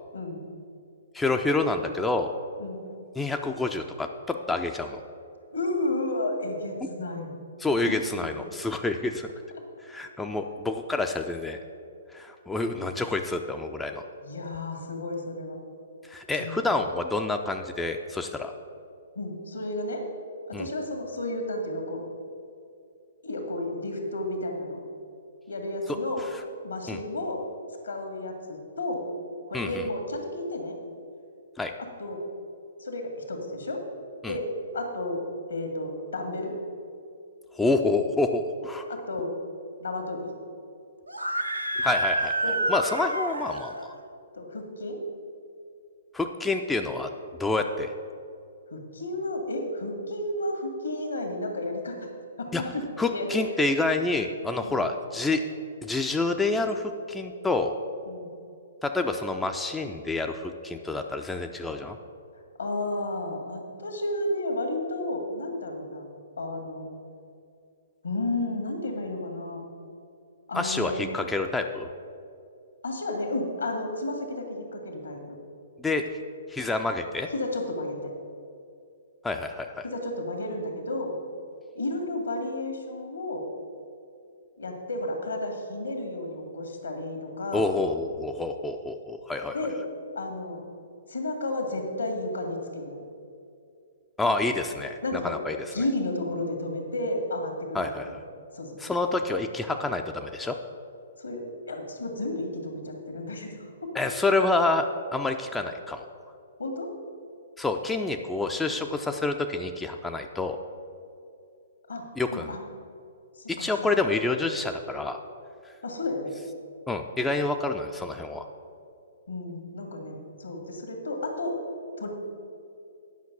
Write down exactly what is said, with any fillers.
うん、ヒョロヒョロなんだけど、うん、にひゃくごじゅうとかパッと上げちゃうの。うわ、えげつない。そう、えげつないの。すごいえげつなくて。もう僕からしたら全然、なんちゃこいつって思うぐらいの。いやー、すごいそれは。え、普段はどんな感じで、そしたら？うん、それがね、私はその、うん、そういう、なんていうの、こう、いや、こう、リフトみたいなの、やるやつのマシンを使うやつと、うん、でもちゃんと聞いてね。はい。あと、それが一つでしょ、うん、で、あと、えっと、ダンベル。ほうほうほう。あと、縄跳び。はいはいはい。まあ、その辺はまあまあまあ。腹筋腹筋っていうのはどうやって？腹筋は、え、腹筋は腹筋以外になんかやり方？いや、腹筋って意外に、あの、ほら、じ、自重でやる腹筋と、例えばそのマシンでやる腹筋とだったら全然違うじゃん？ああ、私はね、割と、なんだろうな、あの、うーん、なんて言えばいいのかな。足は引っ掛けるタイプ？足はね、うん、あの、つま先だけ引っ掛けるタイプ。で、膝曲げて？膝ちょっと曲げて。はいはいはいはい。膝ちょっと曲げるんだけど、いろいろバリエーションをやって、ほら、体ひねるように起こしたりとか。おうほうほうほうほうほう、はいはいはい。で、あの、背中は絶対床につける。ああ、いいですね。なかなかいいですね。ギリのところで止めて上がってくる。はいはいはい。そうそう。その時は息吐かないとダメでしょ？そういう、いや、私も全部息止めちゃってるんだけど。え、それはあんまり効かないかも。本当？そう、筋肉を収縮させるときに息吐かないと、よくない。一応これでも医療従事者だから、あ、そうだよね。うん、意外に分かるのよ、その辺は。うん、なんかね、そう。で、それと、あと、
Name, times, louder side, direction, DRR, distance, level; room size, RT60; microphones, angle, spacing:
voice 1, 1.1-2.3 3.2-5.0 7.6-9.3 9.8-11.6 12.1-14.0 16.1-18.5 20.5-20.7 26.9-27.0 29.5-29.8 31.6-31.7 34.2-34.3 37.6-38.9 41.8-42.4 42.7-43.9 46.1-47.1 47.4-47.9 52.5-52.6 53.0-55.4 55.8-57.7 58.8-62.0 70.5-71.9 75.8-76.1 76.5-77.3 79.2-79.9 87.5-89.6 94.2-95.6 97.7-98.2 98.8-100.6 103.9-104.9 105.1-106.0 107.6-110.6 112.2-112.6 113.5-115.2 116.9-118.4, left 2 dB, 5° left, 4 dB, 0.4 m, -28 dB
voice 2, 5.5-7.3 7.9-8.0 8.4-8.5 12.6-12.9 14.2-15.6 16.4-16.7 19.2-20.0 20.5-22.0 23.2-24.8 25.5-26.2 26.6-27.4 27.8-29.0 29.5-30.8 31.8-32.2 32.8-33.8 34.3-34.5 34.7-35.2 35.5-36.6 38.9-39.3 39.8-40.3 42.4-42.6 44.3-45.0 48.7-52.1 52.4-52.9 53.1-53.3 54.6-54.9 58.1-58.3 62.6-66.1 66.4-66.9 68.0-69.6 70.5-71.1 72.8-75.4 77.3-78.1 79.8-81.1 81.8-83.5 84.6-87.7 89.5-89.8 90.2-90.6 91.1-93.0 95.0-95.4 95.7-97.5 97.8-98.1 98.5-98.8 101.2-103.9 106.6-106.9 111.9-112.1 112.3-112.6 113.4-114.1 115.8-116.3 119.3-121.6 122.0-122.1, left 2 dB, 75° left, 3 dB, 1.8 m, -32 dB
Screaming, 41.1-43.9, right 1 dB, 85° right, 0.7 m, -28 dB
9.4 x 5.8 x 7.0 m, 2.4 s
figure-of-eight pair, 120°, 0 cm